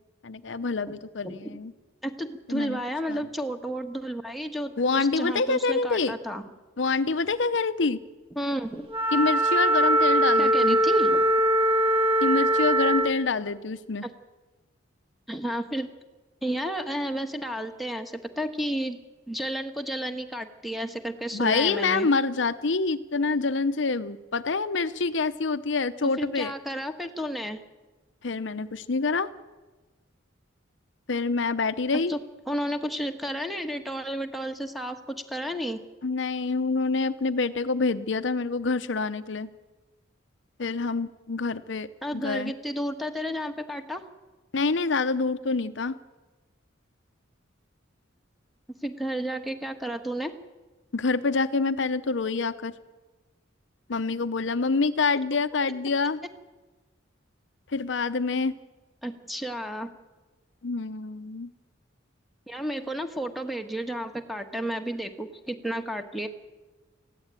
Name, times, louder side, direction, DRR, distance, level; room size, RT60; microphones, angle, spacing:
voice 1, 0.2-1.7 2.5-2.8 3.1-3.3 4.8-6.1 6.8-8.0 9.1-10.8 12.2-14.0 21.3-26.5 28.2-29.3 31.1-32.1 36.0-39.5 40.6-41.9 42.1-42.5 44.5-46.0 50.9-52.7 53.9-56.2 57.7-58.6 60.6-61.5, left 4 dB, 65° left, 12 dB, 0.7 m, -26 dB
voice 2, 2.0-6.4 8.3-8.9 10.4-11.3 14.0-14.1 15.3-15.9 16.4-19.0 19.3-22.1 26.2-27.6 32.1-32.2 32.5-35.8 42.0-44.0 48.8-50.3 59.0-59.9 62.5-66.3, equal, ahead, 7 dB, 1.3 m, -32 dB
Wind instrument woodwind instrument, 8.9-13.2, right 1 dB, 30° right, 1.9 m, -22 dB
19.5 x 15.0 x 9.0 m, 1.2 s
head